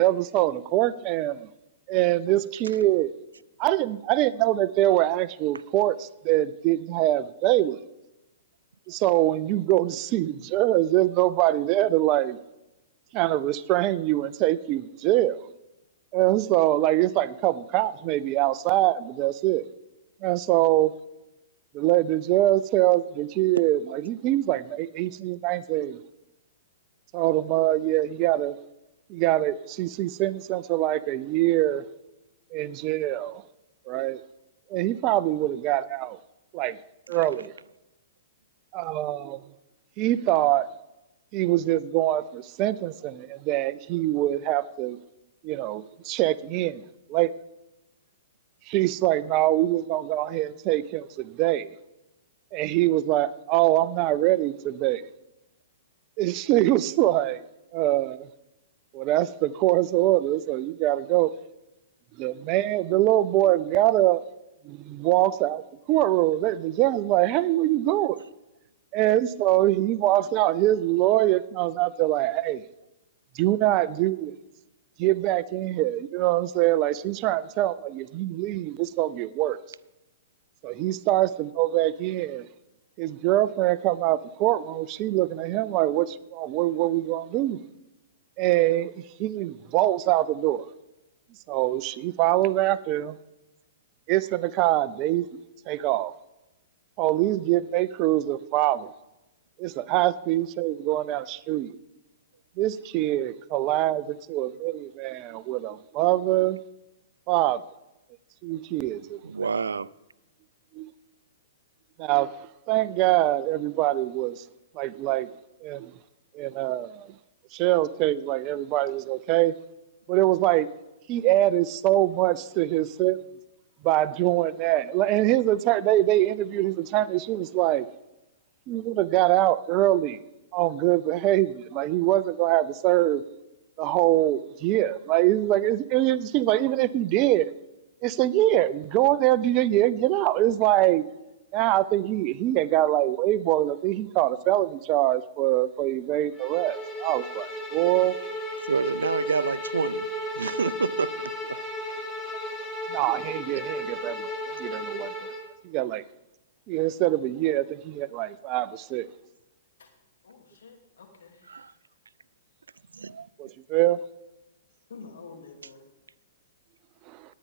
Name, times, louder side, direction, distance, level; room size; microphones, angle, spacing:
voice 1, 0.0-1.5 1.9-3.1 3.6-7.8 8.9-12.4 13.1-15.5 16.1-19.6 20.2-20.9 21.7-26.0 27.1-28.5 29.1-31.8 32.5-33.4 33.9-34.2 34.7-36.2 36.5-36.8 37.1-37.5 38.7-39.4 40.0-40.7 41.3-45.0 45.4-46.8 47.1-47.3 48.7-51.8 52.5-55.0 56.2-57.4 57.7-58.3 58.9-61.3 62.2-64.2 64.6-65.6 65.9-68.2 68.9-72.6 73.3-74.3 75.0-79.6 80.6-82.5 83.0-87.6 88.4-90.7 91.5-93.2 94.1-95.3 95.7-96.1 97.0-98.9 99.6-101.8 102.6-106.6 107.3-107.6 108.4-109.2 110.7-110.9 112.0-114.4 114.8-115.3 115.6-115.9 116.3-117.1 117.5-119.5 120.1-120.7 121.1-123.2 123.8-127.9 128.7-130.2 130.5-133.2 133.8-137.5 138.0-141.0 141.5-148.2 152.9-154.3 154.6-155.1 155.6-156.0 156.7-159.1 163.4-164.0 167.1-167.2, right 15 dB, 35° right, 0.5 m, -24 dB
voice 2, 109.2-109.9 148.7-150.1 150.4-151.6 161.5-161.7 162.9-163.3, right 5 dB, 90° right, 0.4 m, -28 dB
Bowed string instrument, 146.4-155.5, left 1 dB, 25° left, 2.1 m, -34 dB
voice 3, 160.2-161.7 164.9-165.8, left 4 dB, 80° left, 3.0 m, -48 dB
19.5 x 9.4 x 3.7 m
hypercardioid pair, 130°, 0 cm